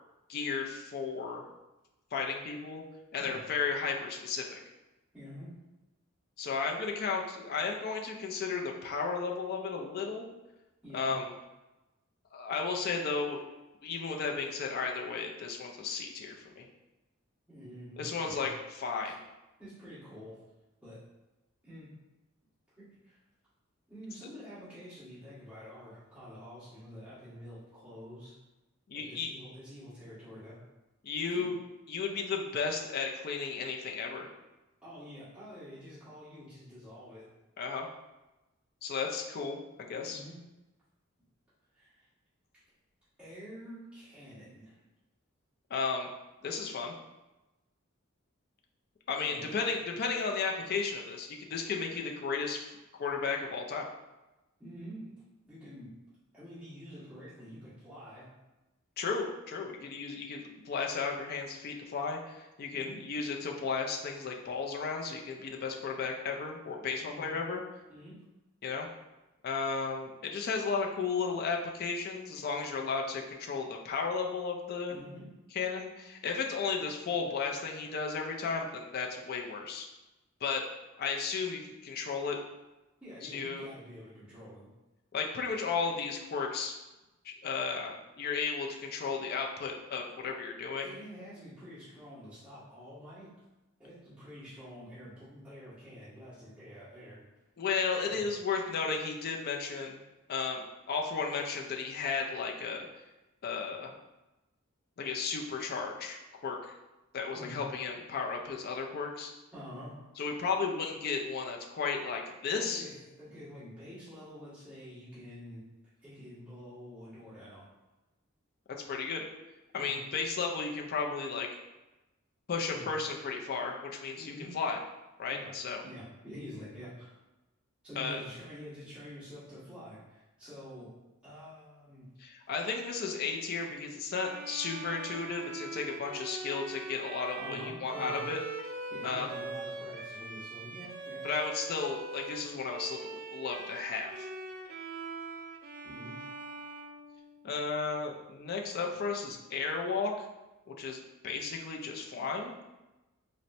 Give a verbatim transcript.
geared for fighting people, and they're very hyper specific. So I'm gonna count. I am going to consider the power level of it a little. Yeah. Um, I will say though, even with that being said, either way, this one's a C tier for me. Mm, This one's like fine. it's pretty cool, but mm, pretty, mm, some of the applications, if you think about it, are kind of awesome. That I can build clothes. You, Like this you evil, this evil territory there. you you would be the best at cleaning anything ever. Oh yeah, oh yeah, just call you, just dissolve it. Uh-huh. So that's cool, I guess. hmm Air cannon. Um, this is fun. I mean, And depending depending on the application of this, you could, this could make you the greatest quarterback of all time. hmm you can, I mean, if you use it correctly, you can fly. True, true. You could use you could blast out of your hands and feet to fly. You can hmm use it to blast things like balls around, so you can be the best quarterback ever or baseball player hmm ever. hmm You know, um, it just has a lot of cool little applications as long as you're allowed to control the power level of the hmm cannon. If it's only this full blast thing he does every time, then that's way worse. But I assume you can control it Yeah, yeah, you to gotta be able to control it. like pretty much all of these quirks. Uh, you're able to control the output of whatever you're doing. And it has to be pretty strong to stop All Might. That's a pretty strong air bl- air cannon, blasting air air. Well, it is worth noting he did mention, um, All For One mentioned that he had like a, uh, like a supercharge quirk that was like hmm helping him power up his other quirks. Uh-huh. So we probably wouldn't get one that's quite like this. Okay, okay, like base level, let's say you can it can blow a door down. That's pretty good. I mean, hmm base level you can probably like push a Yeah. person pretty far, which means you can hmm fly, right? Yeah. So, Yeah. Yeah, easily. Yeah. So you uh, have to train, you have to train yourself to fly. So, um, I think this is A tier because it's not super intuitive. It's gonna take a bunch of skill to get a lot of what uh-huh, you want out of uh-huh. it. Yeah, you Um, gotta have a lot of practice with it. So yeah, yeah. but I would still like this is what I would still love to have. hmm Uh, next up for us is Airwalk, which is basically just flying.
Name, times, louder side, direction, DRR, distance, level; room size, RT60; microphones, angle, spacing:
voice 1, 0.3-1.4 2.1-2.8 3.1-4.6 6.4-10.3 10.9-11.3 12.3-13.4 13.8-16.7 18.0-19.2 28.9-29.3 31.0-31.6 31.9-34.3 37.6-37.9 38.8-40.2 45.7-46.1 46.4-46.9 49.1-52.7 53.0-53.8 59.0-67.6 68.6-68.9 69.4-74.9 75.5-79.9 80.4-80.6 81.0-82.4 83.2-83.6 85.1-86.8 87.2-90.9 97.6-100.0 100.3-102.9 103.4-103.9 105.0-106.7 107.1-109.3 110.2-112.8 118.7-119.2 119.7-121.5 122.5-124.8 125.2-125.8 128.0-128.2 132.2-138.4 139.0-139.3 141.2-144.3 147.4-150.3 150.7-151.0 151.2-152.5, left 5 dB, 50° left, 1 dB, 0.4 m, -34 dB
voice 2, 5.1-5.5 10.8-11.1 17.5-18.4 19.0-19.1 19.6-20.4 20.8-21.0 21.6-21.9 22.8-23.2 23.9-28.4 28.9-30.6 31.3-31.5 34.8-37.3 40.0-40.4 41.7-42.1 43.2-44.7 49.2-49.8 54.6-55.2 55.5-55.9 56.3-58.3 62.7-63.0 67.0-67.4 67.9-68.2 74.9-75.3 83.0-84.7 89.9-90.0 90.8-93.3 93.8-97.2 98.1-98.2 107.3-107.6 109.5-110.0 112.6-115.6 116.0-117.7 119.7-120.0 122.7-122.9 124.1-124.6 125.3-125.5 125.8-127.2 127.8-130.9 131.2-132.1 137.4-138.3 138.9-141.3 145.8-146.2 152.1-152.2, equal, 5° right, -14 dB, 1.4 m, -47 dB
Bowed string instrument, 134.2-147.7, right 3 dB, 45° right, 0.3 m, -42 dB
4.1 x 2.0 x 2.6 m, 1.0 s
head